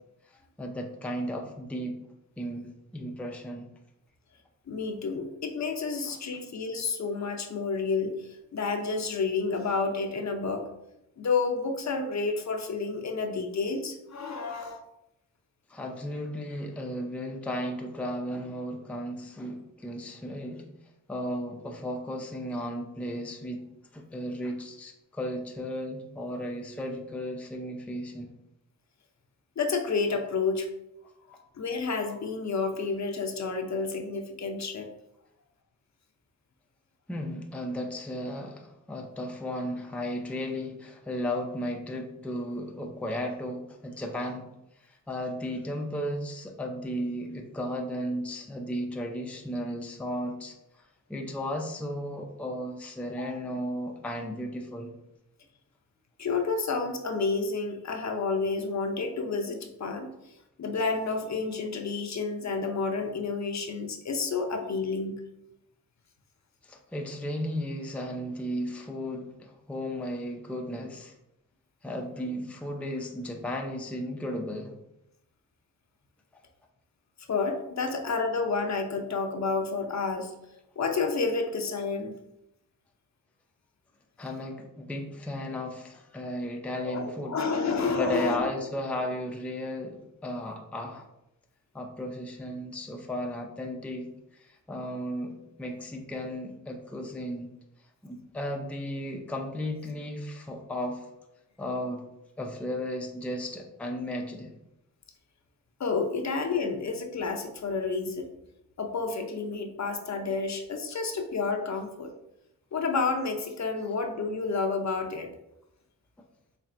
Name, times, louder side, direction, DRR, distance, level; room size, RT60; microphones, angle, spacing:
voice 1, 0.3-2.0 2.4-3.7 6.1-6.2 15.7-20.7 21.1-23.6 23.9-28.3 37.1-44.5 44.8-54.9 66.6-71.1 71.8-74.7 84.2-87.4 87.9-91.0 91.7-97.5 98.0-101.1 101.6-102.1 102.4-104.5, equal, 5° left, 2 dB, 0.5 m, -35 dB
voice 2, 4.7-10.7 11.2-14.8 29.6-30.7 31.3-34.9 53.2-53.4 56.2-65.1 77.3-80.3 80.8-82.2 86.7-88.4 105.8-108.3 108.8-112.1 112.7-115.3, left 4 dB, 50° left, 4 dB, 0.6 m, -30 dB
4.4 x 3.2 x 2.5 m, 0.85 s
cardioid pair, 75°, 36 cm